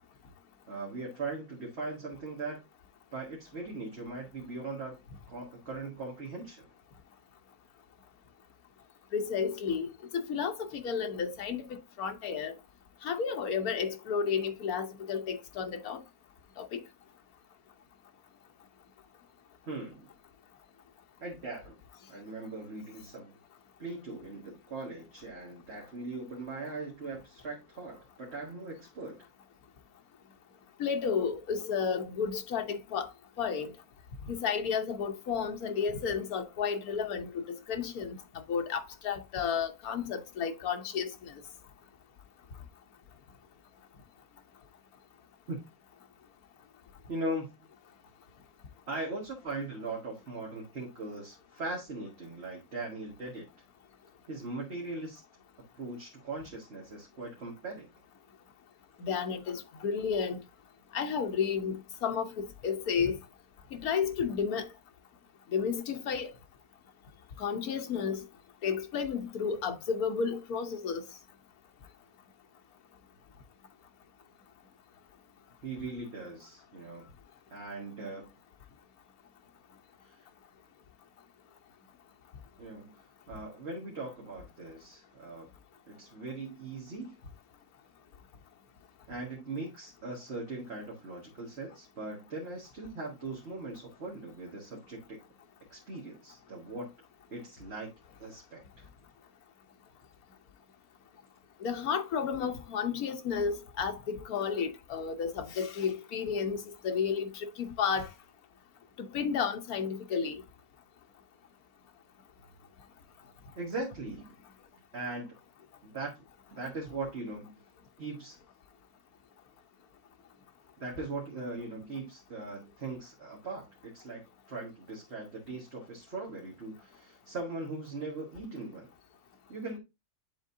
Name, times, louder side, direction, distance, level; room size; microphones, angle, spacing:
voice 1, 0.7-2.6 3.1-5.0 5.3-6.7 19.7-20.1 21.2-21.8 22.1-23.3 23.8-29.3 45.5-45.6 47.1-47.5 48.9-53.5 54.3-55.2 55.8-57.9 75.6-77.1 77.5-78.3 80.0-80.3 82.6-85.5 85.9-87.2 89.1-95.2 95.7-96.9 97.3-97.9 98.2-98.9 113.6-114.4 114.9-115.3 115.8-116.3 116.5-117.6 118.0-118.4 120.8-124.2 124.5-128.9 129.5-129.8, right 2 dB, 45° right, 1.7 m, -40 dB
voice 2, 9.1-12.5 13.0-16.0 16.6-16.8 30.8-33.1 33.4-33.7 34.3-38.2 38.5-41.1 59.0-60.4 60.9-63.2 63.7-64.7 65.5-66.3 67.4-68.2 68.6-71.0 101.6-108.1 109.0-110.4, left 6 dB, 75° left, 1.4 m, -32 dB
11.0 x 3.7 x 2.6 m
omnidirectional pair, 1.6 m